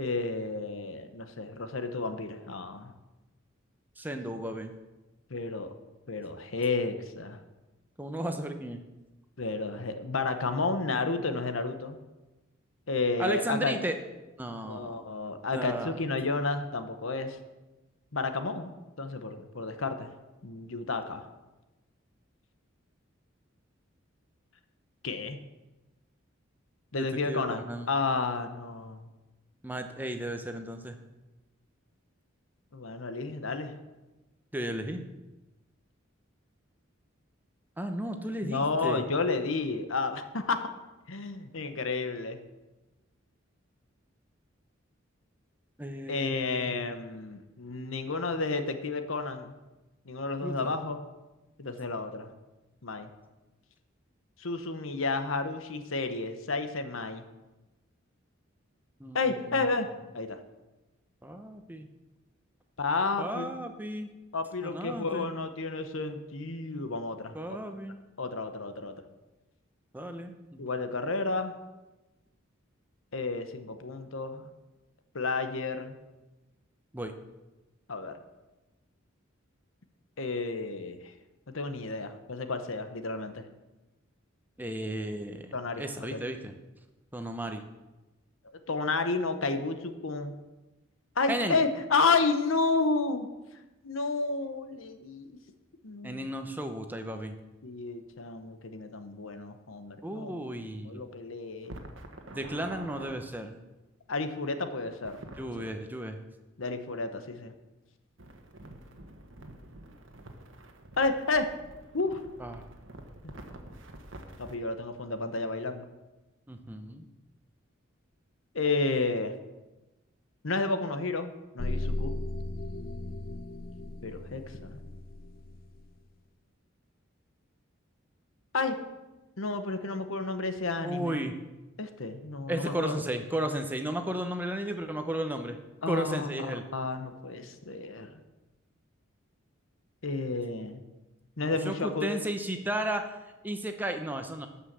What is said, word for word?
Eh, no sé, Rosario tu vampira. No. Sendo, papi. Pero, pero Hexa. ¿Cómo no vas a saber quién es? Pero he- Barakamon, Naruto, no es de Naruto. Eh, Aka- Alexandrite. No. no, Akatsuki no Yona tampoco es. Barakamon, entonces por, por descarte. Yutaka. ¿Qué? Detective Detective Conan. Conan. Ah, no. Matt A debe ser entonces. Bueno, elige, dale. Yo ya elegí. Ah, no, tú le No, diste. yo le di. Ah. Increíble. Eh, Eh, ninguno de Detective Conan. Ninguno de los dos de Brutal. abajo. Entonces la otra. Mai. Suzumiya Harushi Serie. Saise Mai. ¡Ey! ¡Ey! ¡Ey! Mm, Ahí está. papi. Papi. Papi. Papi, lo que Ganaste. juego no tiene sentido. Vamos, otra. Papi. Otra, otra, otra, otra. Dale. Igual de carrera. Eh, cinco puntos. Player. Voy. A ver. Eh, no tengo ni idea. No sé cuál sea, literalmente. Eh, Tonari, esa, ok. ¿viste? ¿Viste? Tonomari. Tonari no Kaibutsu-kun. ¡Ay! ¡Eh! Enen. ¡Ay, no! No, le diste. Enen No. no Showbutai, papi. Sí, chamo, qué anime tan bueno, hombre. No, no lo Uy. peleé. Declanan no debe ser. Arifureta puede ser. Lluve, lluve. De Arifureta, sí, sí. ¡Ay! ¡Ay! ¡Uf! Ah. Papi, yo lo tengo fondo de pantalla bailando. Ujú. Eh, no es de Boku no Hero, no es Izuku, pero Hexa. ¡Ay! No, pero es que no me acuerdo el nombre de ese anime. Uy. Este, no, no Este me es Koro acuerdo. Sensei. Koro Sensei. No me acuerdo el nombre del anime, pero me acuerdo el nombre. Koro Sensei es él. Ah, no puede ser. Eh, no es de Mushoku Mushoku. Tensei Shitara Isekai. No, eso no.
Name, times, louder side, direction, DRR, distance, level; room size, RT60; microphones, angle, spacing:
voice 1, 0.0-2.9 5.3-5.7 6.1-7.4 9.4-12.0 12.9-13.7 14.5-17.4 18.1-18.7 19.0-20.1 20.4-21.3 25.0-25.4 26.9-29.1 32.7-33.7 38.4-40.7 41.1-42.4 46.1-49.6 50.1-51.0 51.6-52.3 52.8-53.1 54.4-57.2 59.1-59.9 60.1-60.4 62.8-63.5 64.3-67.6 68.2-68.9 70.6-71.5 73.1-74.5 75.1-75.9 77.9-78.2 80.2-81.0 81.5-83.4 85.5-86.2 88.7-90.3 91.2-93.3 93.8-95.3 95.8-96.3 97.6-100.4 100.8-101.7 104.1-105.2 105.6-105.7 106.6-107.5 111.0-111.5 111.9-112.2 113.2-113.3 114.4-115.9 118.5-119.3 120.4-121.3 121.5-122.1 124.0-124.8 128.5-128.8 129.4-131.2 131.8-133.0 135.8-138.1 140.0-140.8 141.4-142.1, left 3 dB, 75° left, 8 dB, 1.0 m, -31 dB
voice 2, 4.0-4.7 8.0-8.8 13.2-14.0 14.4-15.0 15.5-15.9 26.9-27.9 29.6-31.0 34.5-35.1 37.8-39.0 45.8-46.7 50.4-50.7 59.0-59.7 61.2-61.9 63.2-64.1 64.6-65.3 67.3-68.0 69.9-70.6 76.9-77.1 84.6-86.5 87.1-87.6 91.3-91.6 96.0-97.4 100.0-101.0 102.3-103.6 105.4-106.2 112.4-112.6 116.5-117.1 130.8-131.4 132.5-135.6 135.8-136.6 141.4-143.1 143.4-144.5, right 1 dB, 10° right, 6 dB, 0.8 m, -34 dB
sound 1, 101.6-103.1 104.8-105.5 108.2-114.6, right 1 dB, 65° right, 1.3 m, -47 dB
sound 2, 121.6-125.8, left 2 dB, 45° left, 0.5 m, -36 dB
13.0 x 5.7 x 7.4 m, 1.1 s
head